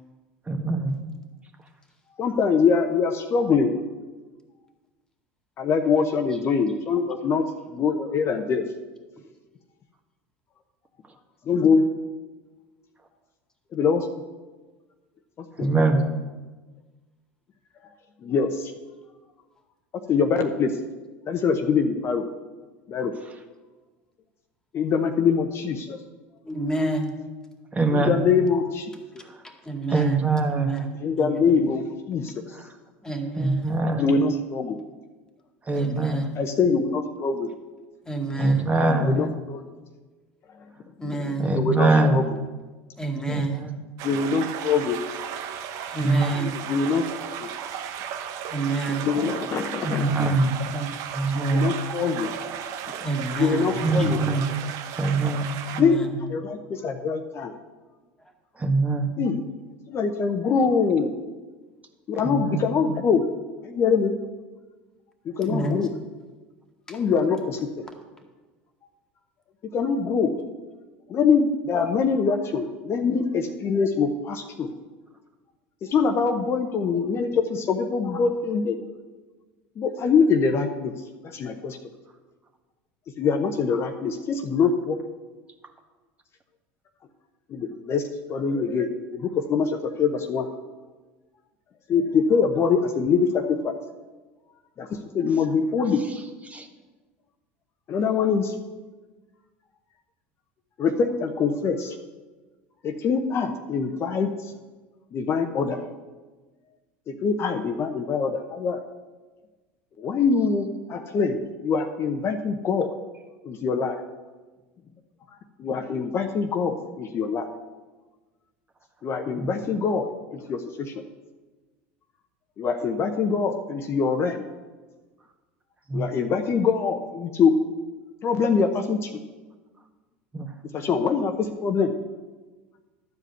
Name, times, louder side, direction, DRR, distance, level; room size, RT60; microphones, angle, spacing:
voice 1, 0.5-0.9 15.6-16.1 27.7-28.2 29.2-29.4 29.9-30.7 32.5-32.7 33.4-34.1 35.7-36.3 38.4-39.2 41.4-42.2 43.3-43.8 46.0-46.5 49.8-50.5 51.1-51.7 53.8-54.4 54.9-55.5 58.6-59.1 62.2-62.7 96.5-96.7 119.4-119.5 125.9-126.1 130.3-130.5, right 3 dB, 20° right, 3 dB, 1.6 m, -23 dB
voice 2, 2.2-3.7 5.6-8.6 11.4-11.8 13.7-14.1 15.6-15.7 18.2-18.7 20.1-20.7 21.3-22.2 22.9-23.1 24.7-26.0 27.9-28.9 31.0-32.3 34.0-34.8 36.4-37.5 39.0-39.7 41.1-42.2 44.0-45.0 46.4-47.1 47.4-47.5 49.0-50.1 51.3-52.3 53.4-54.2 55.8-57.5 59.2-59.4 59.9-61.1 62.1-63.2 63.6-64.2 65.2-65.9 66.9-67.9 69.7-70.3 71.1-74.7 75.8-78.8 79.8-80.9 81.2-81.8 83.2-85.0 87.5-88.0 88.3-90.5 91.9-93.7 94.8-96.0 97.9-98.5 100.8-102.0 102.8-104.5 105.1-105.9 107.1-108.8 110.0-112.9 113.4-114.0 115.6-117.5 119.0-121.0 122.6-124.4 125.9-127.5 128.2-129.1 130.7-131.9, left 5 dB, 40° left, 5 dB, 0.9 m, -24 dB
voice 3, 26.5-27.2 29.4-31.6 33.0-33.7 34.1-34.3 35.7-36.4 38.0-39.2 41.0-41.5 43.0-43.6 45.9-46.6 48.5-49.1 50.7-51.0 53.0-53.7 55.7-56.2 65.4-65.8 66.9-67.0, right 3 dB, 10° left, 3 dB, 2.1 m, -30 dB
sound 1, 44.0-55.8, right 9 dB, 60° right, 0.9 m, -35 dB
12.0 x 5.0 x 8.0 m, 1.3 s
hypercardioid pair, 85°, 7 cm